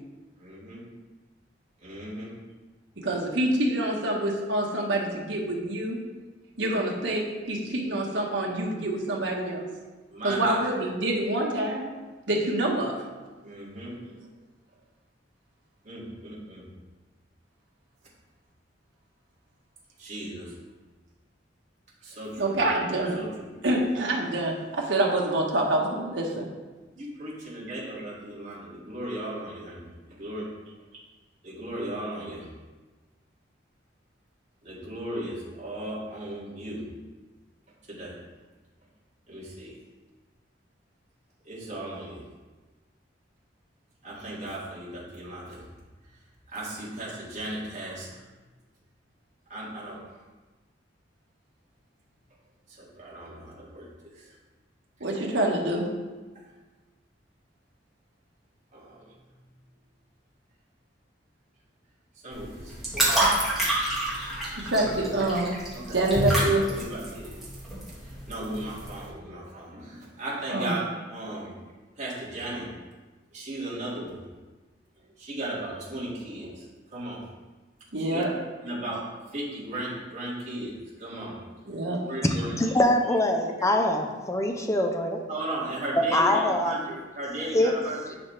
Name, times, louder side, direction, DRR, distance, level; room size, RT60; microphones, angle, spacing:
voice 1, 0.4-0.8 1.8-2.3 10.1-10.7 13.4-13.9 15.8-16.7 20.0-20.5 22.0-22.6 23.1-23.3 26.9-30.5 31.4-32.5 34.6-36.9 37.9-38.2 39.3-39.8 41.4-42.2 44.0-45.6 46.5-48.2 49.5-50.0 52.7-53.9 54.1-54.3 56.3-56.4 58.7-59.0 62.2-62.8 65.7-66.0 66.6-67.3 68.0-71.7 72.0-72.7 73.3-74.2 75.2-76.7 76.9-77.3 78.0-78.3 78.6-81.4 82.0-82.5 85.3-88.2, right 1 dB, 40° right, -6 dB, 2.3 m, -36 dB
voice 2, 3.0-6.0 6.6-9.7 10.2-11.8 12.3-12.9 22.4-23.2 23.6-26.4 55.0-55.9 64.6-65.5 65.9-66.6 70.5-70.8 77.9-78.3 81.7-82.0, right 1 dB, 80° right, -1 dB, 1.3 m, -26 dB
sound 1, 62.3-69.1, right 1 dB, ahead, 2.2 m, -28 dB
voice 3, 82.2-85.2 86.0-86.7 87.5-87.7, left 1 dB, 15° left, 3 dB, 0.7 m, -23 dB
10.5 x 4.3 x 3.3 m, 1.3 s
head